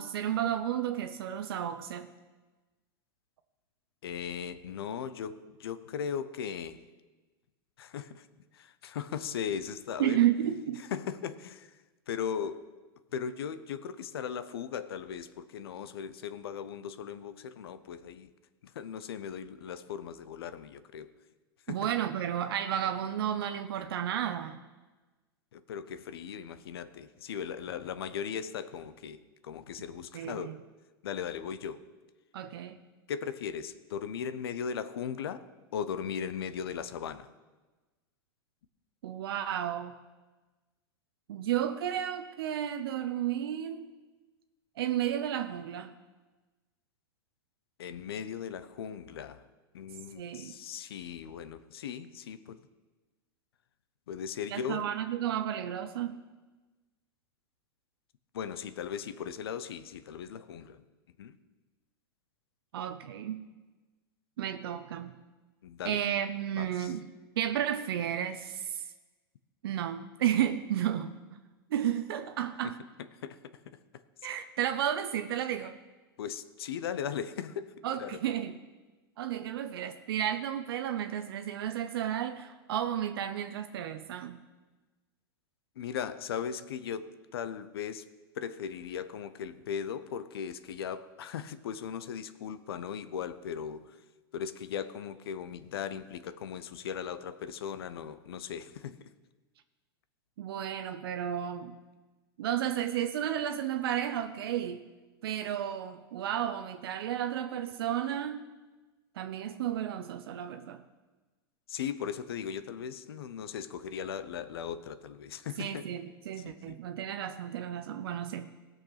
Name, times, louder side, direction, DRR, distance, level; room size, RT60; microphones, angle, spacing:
voice 1, 0.0-2.1 10.0-10.8 21.7-24.6 30.1-30.6 32.3-32.8 39.0-40.0 41.3-43.9 44.8-45.9 50.1-50.5 54.5-56.2 62.7-63.4 64.4-65.2 65.8-67.1 67.4-68.8 69.6-71.1 71.7-72.8 74.2-75.8 77.8-78.6 79.2-84.4 100.4-101.8 102.4-104.8 105.2-108.4 109.2-110.8 115.6-118.5, right 10 dB, 75° right, 8 dB, 0.7 m, -32 dB
voice 2, 4.0-6.8 7.8-8.3 8.5-10.2 10.9-11.7 12.1-12.7 13.1-18.3 18.7-21.1 21.7-21.9 25.5-30.6 31.0-31.8 33.1-35.5 35.7-37.3 47.8-49.5 49.7-52.6 54.1-54.9 58.3-60.8 61.2-61.4 65.6-66.0 66.6-66.9 73.2-73.4 76.2-77.7 78.0-78.2 85.8-88.0 88.4-94.0 94.3-99.1 111.7-115.8 116.4-116.8, left 8 dB, 80° left, 12 dB, 0.7 m, -38 dB
16.5 x 6.5 x 5.8 m, 1.2 s
hypercardioid pair, 105°, 13 cm